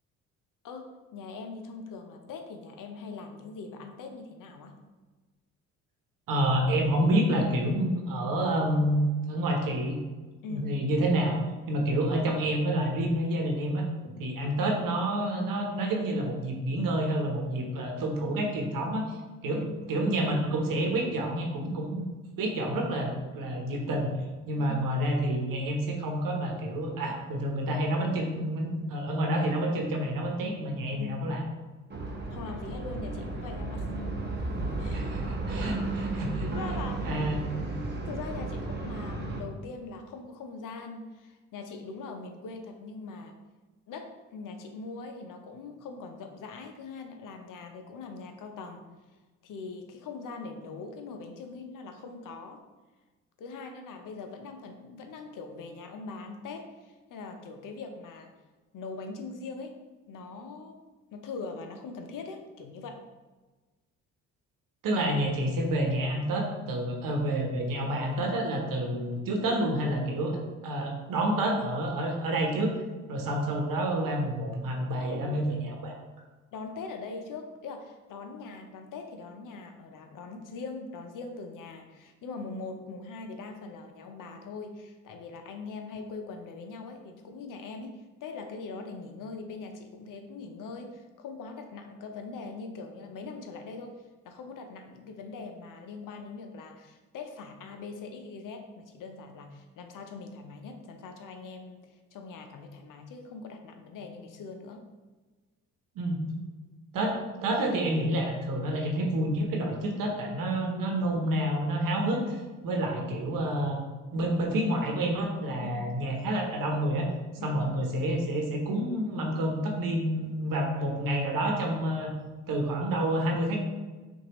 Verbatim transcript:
Ơ, nhà em thì thông thường là Tết thì nhà em hay làm những gì và ăn Tết như thế nào á? Ờ, em không biết là kiểu ở um, ở ngoài chị Ừ. thì như thế nào, nhưng mà kiểu ở trong em với lại riêng ở gia đình em á thì ăn Tết nó nó nó giống như là một dịp nghỉ ngơi hơn là một dịp ờ, tuân thủ các truyền thống á. kiểu kiểu nhà mình cũng sẽ quét dọn nha, cũng cũng quét dọn rất là là nhiệt tình, nhưng Ừ. mà ngoài ra thì nhà em sẽ không có mà kiểu à bình thường người ta hay nấu bánh chưng bánh, ở ở ngoài đó thì nấu bánh chưng, trong này nấu bánh tét, mà nhà em Ừ. thì không có làm. Không làm gì hết luôn, nhà chị cũng vậy em ạ. Thực ra là À, thực ra nhà chị không làm, đầu tiên là không có không gian. Nhà chị đúng là ở miền quê thật, nhưng mà đất nhà chị mua ấy thì nó cũng không còn rộng rãi. Thứ hai là làm nhà thì cũng làm nhà cao tầng, thì cái không gian để nấu cái nồi bánh chưng ấy nó là không có. Thứ hai nữa là bây giờ vẫn đang vẫn vẫn đang kiểu về nhà ông bà ăn Tết, nên là kiểu cái việc mà nấu bánh chưng riêng ấy nó nó thừa và nó không cần thiết ấy, kiểu như vậy. tức là nhà chị sẽ về nhà ăn Tết từ ờ, về về nhà ông bà ăn Tết á, là từ trước Tết luôn, hay là kiểu ờ, đón Tết ở ở ở đây trước, rồi xong sau đó qua mùng một mùng hai mùng ba gì đó mới về nhà ông bà. Đón Tết ở đây trước, tức là đón nhà đón Tết thì đón nhà ở đó, đón riêng đón riêng từ nhà. Nhưng mà mùng một mùng hai thì đa phần là ở nhà ông bà thôi, tại vì là anh em hay quây quần về với nhau ấy, thì cũng như nhà em ấy, Tết là cái gì đó để nghỉ ngơi, thì bên nhà chị cũng thế, cũng nghỉ ngơi, không quá đặt nặng cái vấn đề như kiểu như là mấy năm trở lại đây thôi, là không có đặt nặng những cái vấn đề mà liên quan đến việc là Tết phải A B C Y Z, mà chỉ đơn giản là làm sao cho mình thoải mái nhất, làm sao cho anh em trong nhà cảm thấy thoải mái, chứ không có đặt nặng vấn đề như ngày xưa nữa. Ừ. Tết Tết á thì em nghĩ là thường đó là em thấy vui nhất cái đoạn trước Tết, tại nó nó nôn nao, nó háo hức, với lại kiểu ờ, bên bên phía ngoại của em á Ừ. là nhà khá là đông người á, Ừ. xong mọi người sẽ sẽ sẽ cúng mâm cơm tất niên vào một ngày nào đó trong ờ, từ khoảng đâu hai mươi tháng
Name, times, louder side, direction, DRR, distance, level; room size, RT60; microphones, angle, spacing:
voice 1, 0.6-4.8 10.4-10.7 19.5-19.7 24.6-24.8 31.0-31.1 32.3-33.9 34.6-35.0 36.4-37.1 38.0-43.3 43.9-48.9 49.4-52.6 53.4-58.3 58.7-59.8 60.1-60.8 61.1-63.0 76.5-93.9 94.2-101.8 102.1-104.8 115.6-115.8 117.4-117.6 120.2-120.3, left 4 dB, 55° left, 5 dB, 0.8 m, -41 dB
voice 2, 6.3-10.0 10.5-11.4 11.7-13.8 14.2-19.2 19.4-19.6 19.9-22.0 22.4-24.1 24.4-31.4 34.9-36.5 37.0-37.4 64.8-72.7 73.1-76.0 105.9-106.2 106.9-113.8 114.1-117.1 117.4-122.1 122.5-123.6, right 1 dB, 60° right, 1 dB, 1.1 m, -28 dB
sound 1, 31.9-39.4, right 2 dB, 25° right, 1.0 m, -33 dB
5.7 x 2.7 x 3.1 m, 1.2 s
hypercardioid pair, 50°, 38 cm